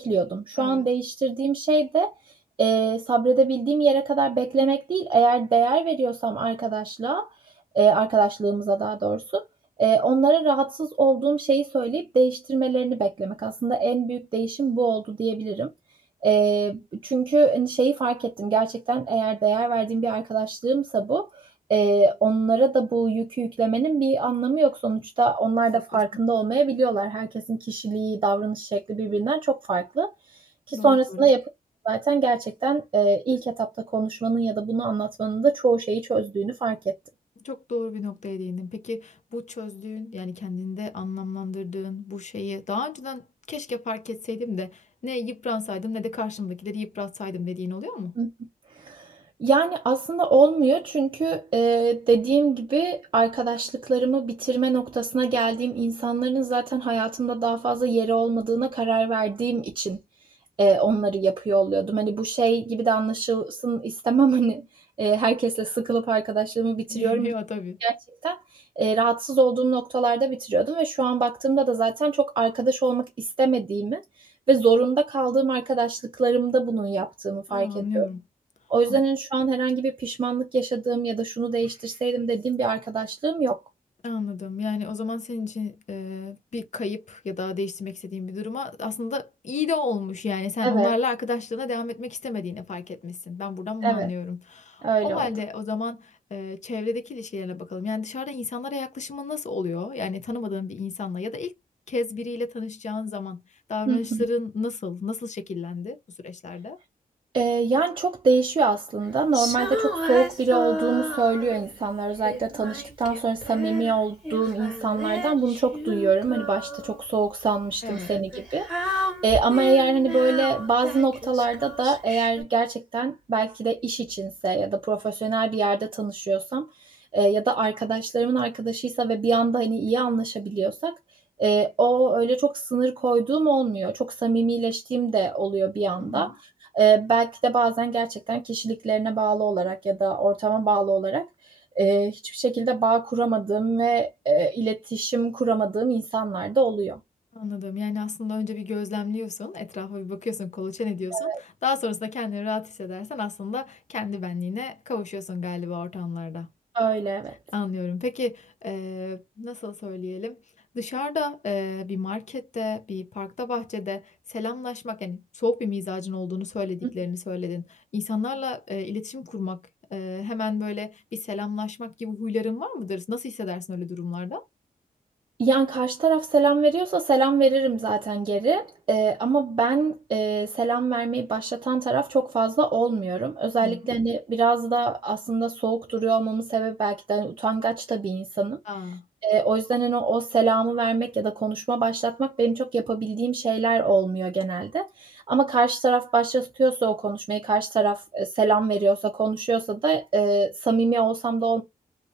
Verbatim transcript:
bekliyordum. Şu an Evet. değiştirdiğim şey de, eee, sabredebildiğim yere kadar beklemek değil, eğer değer veriyorsam arkadaşlığa, eee, arkadaşlığımıza daha doğrusu, eee, onlara rahatsız olduğum şeyi söyleyip değiştirmelerini beklemek. Aslında en büyük değişim bu oldu diyebilirim. Eee, çünkü, hani, şeyi fark ettim, gerçekten eğer değer verdiğim bir arkadaşlığımsa bu, eee, onlara da bu yükü yüklemenin bir anlamı yok. Sonuçta onlar da farkında olmayabiliyorlar. Herkesin kişiliği, davranış şekli birbirinden çok farklı ki Doğru sonrasında söylüyorsun. yapıp zaten gerçekten, eee, ilk etapta konuşmanın ya da bunu anlatmanın da çoğu şeyi çözdüğünü fark ettim. Çok doğru bir noktaya değindin. Peki bu çözdüğün, yani kendinde anlamlandırdığın bu şeyi daha önceden "Keşke fark etseydim de ne yıpransaydım ne de karşımdakileri yıpratsaydım." dediğin oluyor mu? Hı hı. Yani, aslında olmuyor çünkü, eee, dediğim gibi arkadaşlıklarımı bitirme noktasına geldiğim insanların zaten hayatımda daha fazla yeri olmadığına karar verdiğim için, eee, onları yapıyor oluyordum. Hani, bu şey gibi de anlaşılsın istemem, hani, eee, herkesle sıkılıp arkadaşlığımı bitiriyorum. Ya, tabii. Gerçekten, eee, rahatsız olduğum noktalarda bitiriyordum ve şu an baktığımda da zaten çok arkadaş olmak istemediğimi ve zorunda kaldığım arkadaşlıklarımda bunu yaptığımı A, fark ediyorum. anlıyorum. O yüzden, hani, şu an herhangi bir pişmanlık yaşadığım ya da şunu değiştirseydim dediğim bir arkadaşlığım yok. Anladım. Yani, o zaman senin için, eee, bir kayıp ya da değiştirmek istediğin bir duruma aslında iyi de olmuş. Yani, sen Evet, onlarla arkadaşlığına devam etmek istemediğini fark etmişsin. Ben buradan bunu evet, anlıyorum. öyle O oldu. hâlde o zaman, eee, çevredeki ilişkilerine bakalım. Yani, dışarıda insanlara yaklaşımın nasıl oluyor? Yani, tanımadığın bir insanla ya da ilk kez biriyle tanışacağın zaman Hı hı. davranışların nasıl, nasıl şekillendi bu süreçlerde? Eee, yani, çok değişiyor aslında. Normalde çok So soğuk biri olduğumu söylüyor insanlar. Özellikle It might tanıştıktan get sonra samimi better olduğum if I insanlardan bunu let çok you duyuyorum. Hani, başta çok go. soğuk sanmıştım seni gibi. How Eee, ama eğer, can hani, böyle now bazı make a noktalarda da eğer splash? gerçekten belki de iş içinse ya da profesyonel bir yerde tanışıyorsam, eee, ya da arkadaşlarımın arkadaşıysa ve bir anda, hani, iyi anlaşabiliyorsak, eee, o öyle çok sınır koyduğum olmuyor. Çok samimileştiğim de oluyor bir Hı hı. anda. Eee, belki de bazen gerçekten kişiliklerine bağlı olarak ya da ortama bağlı olarak, eee, hiçbir şekilde bağ kuramadığım ve, eee, iletişim kuramadığım insanlar da oluyor. Anladım. Yani, aslında önce bir gözlemliyorsun, etrafa bir bakıyorsun, kolaçan ediyorsun. Daha sonrasında kendini rahat hissedersen aslında kendi benliğine kavuşuyorsun galiba ortamlarda. Öyle, evet. Anlıyorum. Peki, eee, nasıl söyleyelim? Dışarıda, eee, bir markette, bir parkta, bahçede selamlaşmak, yani, soğuk bir mizacın olduğunu Hı. söylediklerini söyledin. İnsanlarla, eee, iletişim kurmak, eee, hemen böyle bir selamlaşmak gibi huyların var mıdır? Nasıl hissedersin öyle durumlarda? Yani, karşı taraf selam veriyorsa selam veririm zaten geri. Eee, ama ben, eee, selam vermeyi başlatan taraf çok fazla olmuyorum. Hımm. Özellikle, hani, biraz da aslında soğuk duruyor olmamın sebebi belki de, hani, utangaç da bir insanım. A! Eee, o yüzden, hani, o selamı vermek ya da konuşma başlatmak benim çok yapabildiğim şeyler olmuyor genelde. Ama karşı taraf başlatıyorsa o konuşmayı, karşı taraf, eee, selam veriyorsa, konuşuyorsa da, eee, samimi olsam da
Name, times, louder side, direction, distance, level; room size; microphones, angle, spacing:
voice 1, 0.0-2.1 2.6-7.3 7.7-9.4 9.8-15.7 16.2-30.1 30.7-31.5 31.8-36.9 48.2-48.3 48.8-60.0 60.6-64.7 65.0-67.3 67.8-67.9 68.2-78.1 78.7-83.6 90.6-90.9 93.8-94.1 94.8-95.3 103.9-104.2 107.3-130.9 131.4-136.3 136.7-147.0 151.1-151.4 156.7-157.3 166.8-166.9 175.4-188.6 189.2-201.6, right 4 dB, 35° right, 0.4 m, -23 dB
voice 2, 30.7-31.3 37.4-48.1 66.9-67.8 77.5-78.2 78.9-79.0 84.0-101.5 101.9-103.4 103.7-106.0 106.2-106.8 117.8-118.1 136.0-136.3 147.3-156.5 157.5-160.4 160.7-169.6 169.9-174.4 183.6-183.8 188.7-189.0, left 4 dB, 50° left, 0.6 m, -31 dB
Female singing, 109.3-111.7 112.2-114.0 114.2-117.1 117.8-122.4, equal, 5° right, 1.1 m, -31 dB
2.7 x 2.6 x 3.1 m
wide cardioid pair, 170°, 15 cm